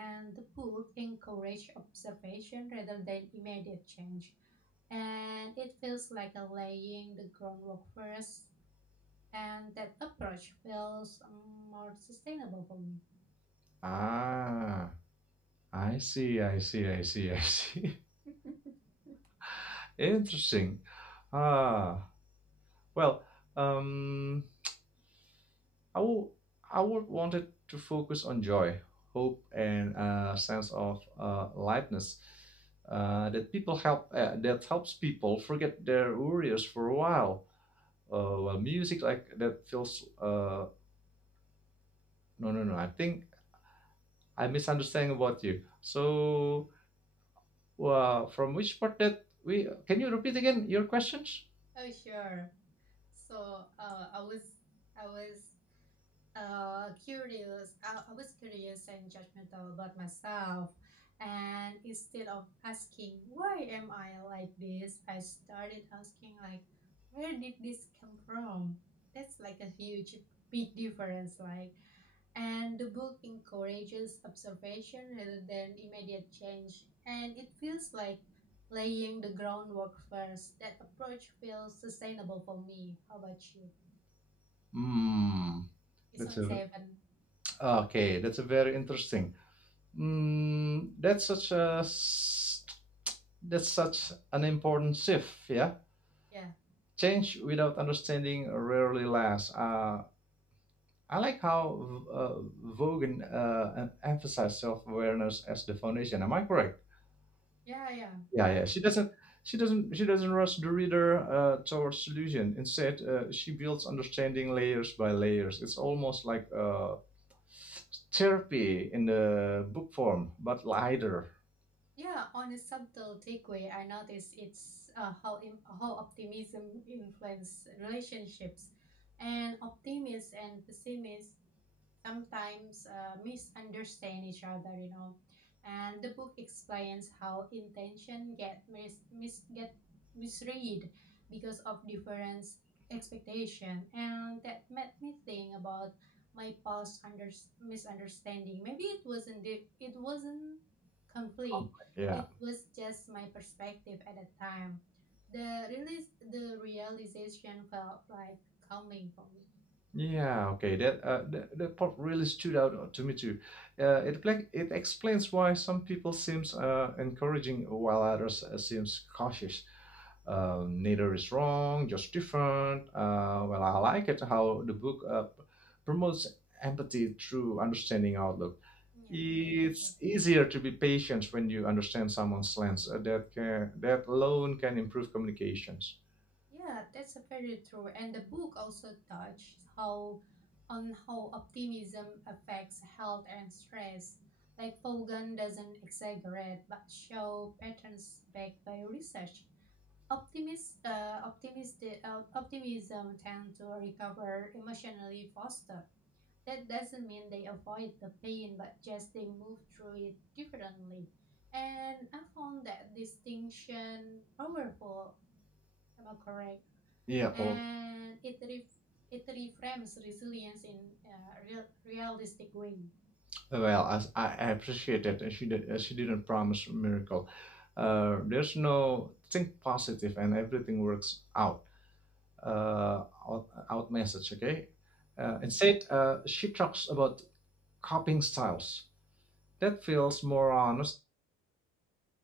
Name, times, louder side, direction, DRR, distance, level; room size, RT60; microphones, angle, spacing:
voice 1, 0.0-1.7 1.9-4.3 4.9-8.4 9.3-13.0 18.4-18.7 19.1-19.2 51.7-52.5 53.3-54.4 54.9-55.4 56.3-66.6 67.1-68.8 69.1-70.2 70.5-78.1 78.7-83.7 86.1-86.9 96.3-96.5 107.7-108.9 122.0-128.5 129.2-131.2 132.0-139.7 140.1-142.5 142.9-150.6 151.1-151.6 152.1-154.8 155.3-158.3 158.7-159.4 178.9-179.9 186.5-190.2 190.7-194.1 194.6-199.4 200.1-205.8 206.5-207.9 208.2-211.0 211.5-215.1 216.0-216.6 217.3-218.6 219.1-222.9 235.2-235.6, right 3 dB, 30° right, -1 dB, 1.3 m, -44 dB
voice 2, 13.8-14.9 15.7-18.0 19.4-22.0 23.0-23.3 23.6-24.4 25.9-26.3 26.7-28.8 29.1-32.5 32.9-37.4 38.1-40.7 42.4-43.2 44.4-46.6 47.8-49.1 49.4-51.4 84.7-85.7 86.2-86.6 87.4-89.3 89.9-92.6 93.4-95.7 97.0-100.1 101.1-106.7 108.3-117.0 117.5-117.8 118.1-121.3 151.5-151.6 152.0-152.2 159.9-175.2 175.9-176.3 176.6-178.7 179.1-185.9 217.1-217.6 223.5-231.6 232.4-234.6 235.2-237.2 237.8-238.8 239.6-240.9, right 2 dB, 5° right, 4 dB, 0.5 m, -32 dB
3.7 x 2.3 x 3.4 m, 0.25 s
cardioid pair, 160°, 30 cm